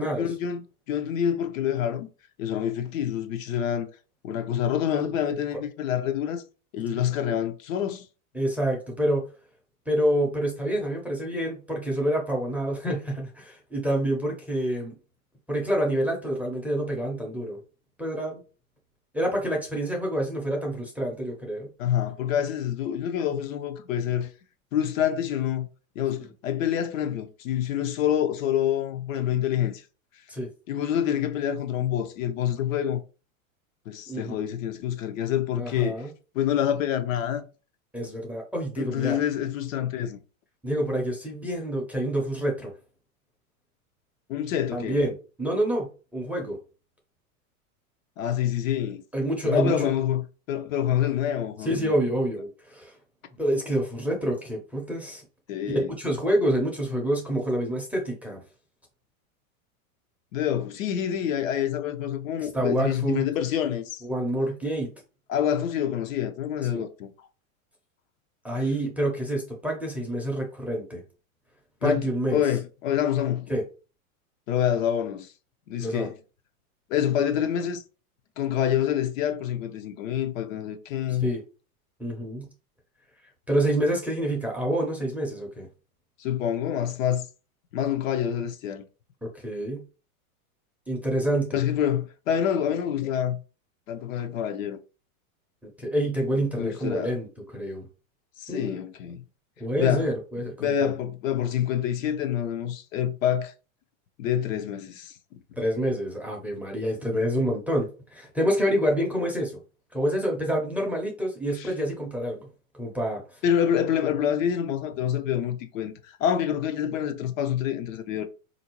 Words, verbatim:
Yo, no- yo, no- yo no entendí por qué lo dejaron. Eso era muy ficticio. Esos bichos eran una cosa rota. No se podían meter en pelas re duras. Ellos las carreaban solos. Exacto, pero, pero, pero está bien, a mí me parece bien porque solo era pavonado. Y también porque, porque claro, a nivel alto realmente ya no pegaban tan duro. Pues era, era para que la experiencia de juego a veces no fuera tan frustrante, yo creo. Ajá, porque a veces es du- yo creo que Dofus es un juego que puede ser frustrante si uno, digamos, hay peleas, por ejemplo, si, si uno es solo, solo, por ejemplo, inteligencia, Sí. y justo se tiene que pelear contra un boss, y el boss es de fuego, pues te Ujú. jodiste, tienes que buscar qué hacer porque, Ajá, pues no le vas a pegar nada, es verdad. Oye, Diego, entonces mira, es, es frustrante eso. Diego, por aquí estoy viendo que hay un Dofus Retro. Un set, ok. También. No, no, no, un juego. Ah, sí, sí, sí. Hay mucho, hay No, pero mucho. jugamos, ju- pero, pero jugamos el nuevo, Sí, jugamos sí, el nuevo. obvio, obvio. Pero es que Dofus Retro, qué putas. Y hay Sí. muchos juegos, hay muchos juegos como con la misma estética. De Dofus, sí, sí, sí, ahí, ahí está, pues, pues, como Está pues, difer- Wakfu, diferentes versiones. One More Gate. Ah, Watfu sí lo conocía, tú no conoces el Sí. Watfu. Ahí, pero ¿qué es esto? Pack de seis meses recurrente. Pack de un mes. Oye, oye, vamos, vamos. ¿Qué? Pero veas, abonos. Dice Los amo. que, eso, pack de tres meses con Caballero Celestial por cincuenta y cinco mil, pack de no sé qué. Sí. Ujú. Pero seis meses, ¿qué significa? ¿Abono seis meses o qué? Supongo, más, más, más un Caballero Celestial. Ok. Pero es que, Interesante. pero, a mí no, a mí no me gusta tanto con el Caballero. Ok. Ey, tengo el Me internet gusta como la. lento, creo. Sí, Mm, ok. Puede Vea, ser, puede ser. vea, vea, Contame. por, vea, por cincuenta y siete nos vemos el pack de tres meses. Tres meses. Ave María, y tres meses es un montón. Tenemos que averiguar bien cómo es eso. ¿Cómo es eso? Empezar normalitos y después ya sí comprar algo. Como para. Pero el, el problema, el problema es que si nos vamos a meter a un servidor multicuenta, aunque creo que ya se pueden hacer traspasos entre, entre servidores.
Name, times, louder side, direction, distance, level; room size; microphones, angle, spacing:
voice 1, 0.0-2.1 2.4-3.9 4.2-6.4 6.7-8.0 21.8-24.3 24.7-25.7 26.0-29.8 30.7-33.0 33.9-36.1 36.3-37.4 38.8-40.2 44.3-45.0 48.2-49.0 49.4-52.0 55.5-55.9 60.3-64.0 65.3-67.1 71.8-72.0 72.3-73.5 74.5-75.3 75.7-76.1 76.9-77.8 78.4-81.3 86.2-87.2 87.7-88.8 91.5-93.4 93.9-94.8 96.4-97.1 98.4-99.2 99.8-100.1 100.4-103.5 104.2-105.1 111.5-111.7 113.4-118.3, left 10 dB, 65° left, 0.6 m, -27 dB
voice 2, 8.3-9.3 9.9-14.9 15.5-17.6 18.0-18.4 19.1-21.7 30.3-30.5 34.1-34.4 35.6-36.1 37.9-39.2 40.6-42.7 44.7-46.6 49.1-49.9 51.6-53.0 53.3-55.2 55.7-58.4 62.4-63.2 64.0-64.9 66.7-66.8 68.4-71.0 71.8-72.4 73.5-73.6 75.8-76.1 81.1-81.4 82.0-82.5 83.5-85.7 89.2-89.9 90.9-91.6 95.6-97.9 98.5-98.8 99.6-100.9 105.6-109.6 109.9-112.5 112.8-113.4, right 1 dB, 5° right, 0.5 m, -27 dB
3.6 x 2.7 x 2.9 m
hypercardioid pair, 125°, 43 cm